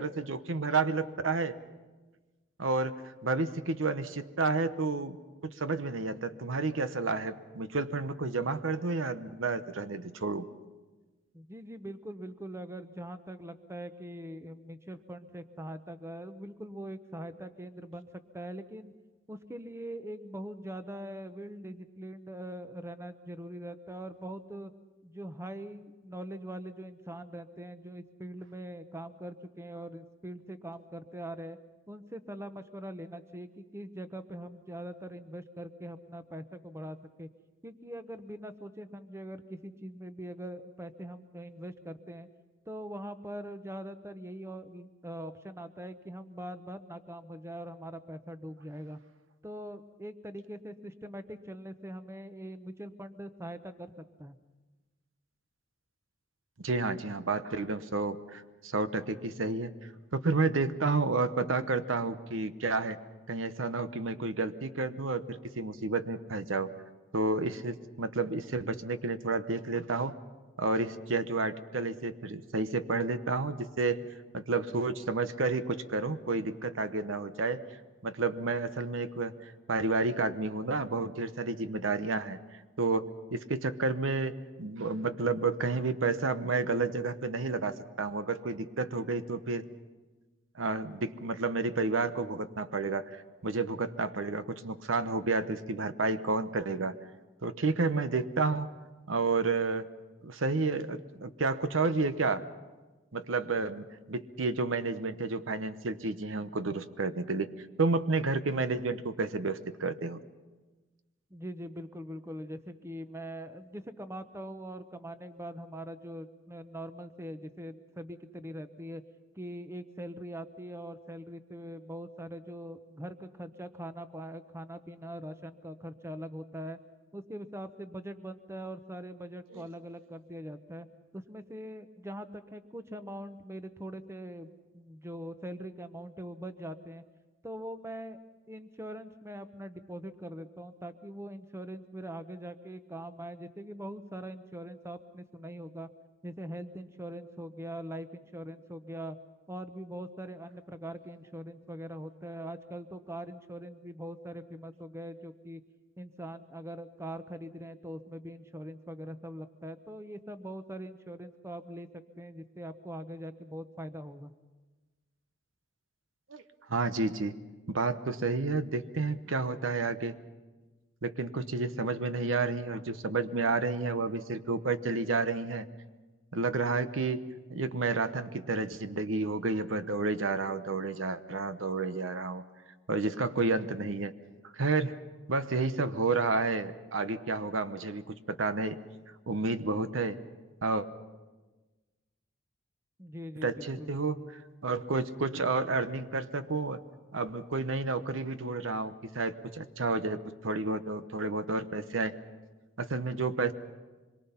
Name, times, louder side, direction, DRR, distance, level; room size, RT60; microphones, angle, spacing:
voice 1, 0.0-1.5 2.6-5.2 5.4-10.5 56.6-59.7 60.1-63.0 63.3-66.7 67.1-70.1 70.6-74.0 74.3-77.6 78.0-79.3 79.7-82.4 82.8-89.6 90.6-97.0 97.4-98.7 99.1-99.8 100.2-102.5 103.1-107.5 107.8-110.2 166.3-166.4 166.7-167.3 167.7-170.2 171.0-175.7 176.3-177.2 177.5-182.4 182.9-184.1 184.5-184.9 185.3-188.8 189.3-190.2 190.6-190.9 193.4-194.2 194.6-196.8 197.1-202.2 202.8-203.5, right 3 dB, 90° right, 12 dB, 0.9 m, -30 dB
voice 2, 11.3-18.1 18.3-18.9 19.3-24.7 25.0-31.6 31.9-37.3 37.6-42.3 42.7-49.0 49.4-54.4 111.3-119.0 119.4-126.8 127.1-130.9 131.1-137.0 137.4-138.2 138.5-145.9 146.2-149.2 149.5-155.6 156.0-164.3 193.0-194.0, right 1 dB, 15° right, 10 dB, 0.8 m, -42 dB
25.5 x 22.5 x 5.7 m, 1.2 s
head